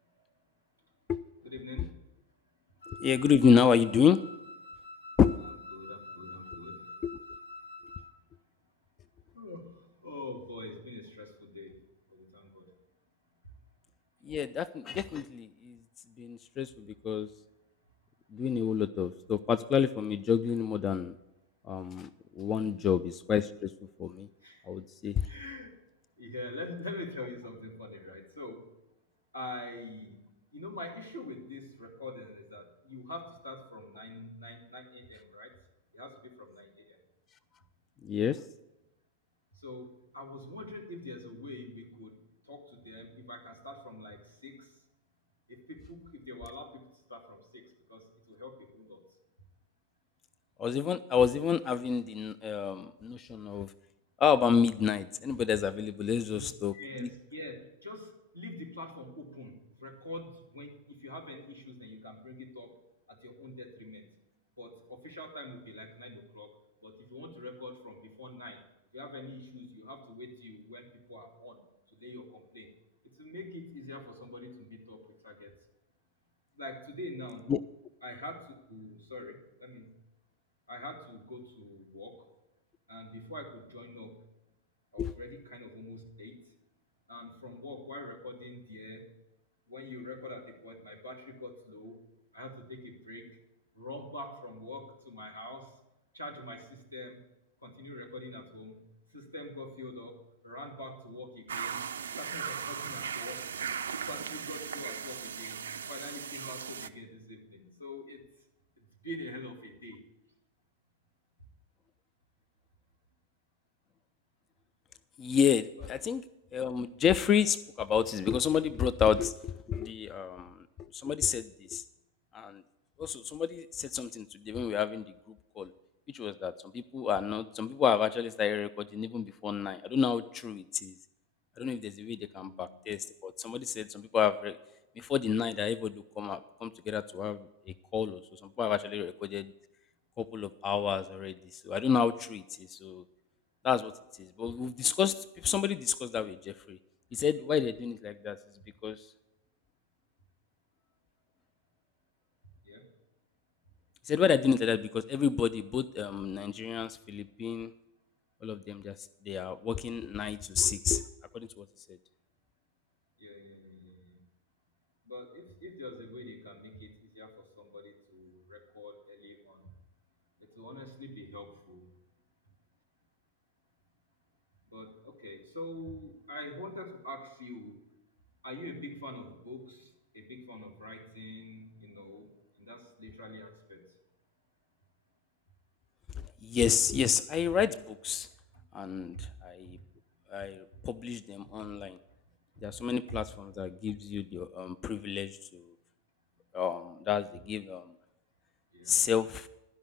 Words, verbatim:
Good evening. Yeah, good evening. How are you doing? I'm good. I'm good. I'm good. Oh boy, it's been a stressful day, but we thank God. Yeah, def- definitely. It's been stressful because doing a whole lot of stuff, particularly for me, juggling more than um one job is quite stressful for me. I would say. Yeah, let, let me tell you something funny, right? So, I, you know, my issue with this recording is that you have to start from nine nine nine a m, right? It has to be from nine a m. Yes. So, I was wondering if there's a way we could talk to them, if I can start from like six, if people, if they will allow people to start from six, because it will help a whole lot. I was even I was even having the um notion of how about midnight? Anybody that's available, let's just talk. Yes, yeah. Just leave the platform open. Record when if you have any issues, then you can bring it up at your own detriment. But official time will be like nine o'clock. But if you want to record from before nine, if you have any issues, you have to wait till when people are on to lay your complaint. It will make it easier for somebody to meet up with targets. Like today now, Yeah. I had to sorry, let me I had to go to work, and before I could join up, I was already kind of almost late. And from work, while recording there, when you record at a point, my battery got low. I had to take a break, run back from work to my house, charge my system, continue recording at home. System got filled up, ran back to work again, started recording at work. Battery got low at work again. Finally came back home again this evening. So it's it's been a hell of a day. Yeah, I think um, Jeffrey spoke about it because somebody brought out the um, somebody said this, and also somebody said something today when we were having the group call, which was that some people are not, some people have actually started recording even before nine. I don't know how true it is. I don't know if there's a way they can back test, but somebody said some people have re- before the night that everybody will come up, come together to have a call or so. Some people have actually recorded couple of hours already. So I don't know how true it is. So that's what it is. But we've discussed. Somebody discussed that with Jeffrey. He said why they're doing it like that is because Yeah. he said why they're doing it like that because everybody, both um, Nigerians, Philippine, all of them, just they are working nine to six, according to what he said. Yeah, yeah, yeah, yeah, yeah. But if if there's a way they can make it easier for somebody to record early on, it will honestly be helpful. But okay, so I wanted to ask you, are you a big fan of books, a big fan of writing, you know, and that's literally aspect. Yes, yes, I write books and I I publish them online. There are so many platforms that gives you the um, privilege to um, that they give um, Yeah. self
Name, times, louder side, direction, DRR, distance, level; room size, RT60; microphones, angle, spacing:
voice 1, 1.4-1.9 5.4-6.9 9.3-11.8 12.1-12.7 22.5-22.8 24.4-24.7 25.2-25.8 26.2-28.6 29.3-30.2 30.5-35.5 35.9-37.0 39.6-42.1 42.5-44.7 45.5-46.8 47.1-49.0 56.2-56.5 56.7-62.7 63.1-64.1 64.6-66.5 66.8-68.6 68.9-71.6 71.9-72.7 73.2-75.5 76.6-77.5 78.0-79.9 80.7-82.3 82.9-84.2 84.9-86.4 87.1-89.1 89.7-92.0 92.3-93.3 93.7-95.7 96.1-97.2 97.6-98.8 99.1-101.8 102.2-103.4 104.0-108.2 108.8-110.0 115.8-115.9 123.2-123.3 132.0-132.7 138.6-138.8 152.6-152.8 163.2-164.2 165.1-169.6 170.4-171.8 174.7-177.8 178.4-182.3 182.6-183.8 189.1-189.3 191.4-191.5 193.1-193.2 198.7-198.9, left 1 dB, 85° left, -1 dB, 2.1 m, -45 dB
Wind instrument woodwind instrument, 2.8-8.2, left 3 dB, 65° left, 1.3 m, -46 dB
voice 2, 2.9-4.2 5.2-5.4 7.0-7.2 14.2-15.8 16.2-17.3 18.3-21.2 21.7-22.1 22.4-23.7 24.0-24.3 24.7-25.3 38.0-38.4 50.6-53.7 54.2-56.7 57.0-57.1 77.5-77.6 85.0-85.1 115.2-116.2 116.5-120.6 120.9-121.8 122.3-122.6 123.0-125.0 125.6-125.7 126.1-130.9 131.6-134.6 135.0-139.5 140.2-143.0 143.6-143.9 144.2-146.8 147.1-148.4 148.8-149.1 154.0-157.7 158.4-161.0 161.3-161.7 186.4-188.3 188.7-189.8 190.3-192.0 192.6-195.6 196.5-197.9 198.9-199.5, left 7 dB, 25° left, 15 dB, 0.3 m, -30 dB
sound 1, 101.5-106.9, right 7 dB, 65° right, 0.4 m, -38 dB
12.0 x 5.4 x 8.2 m, 0.96 s
figure-of-eight pair, 90°, 0 cm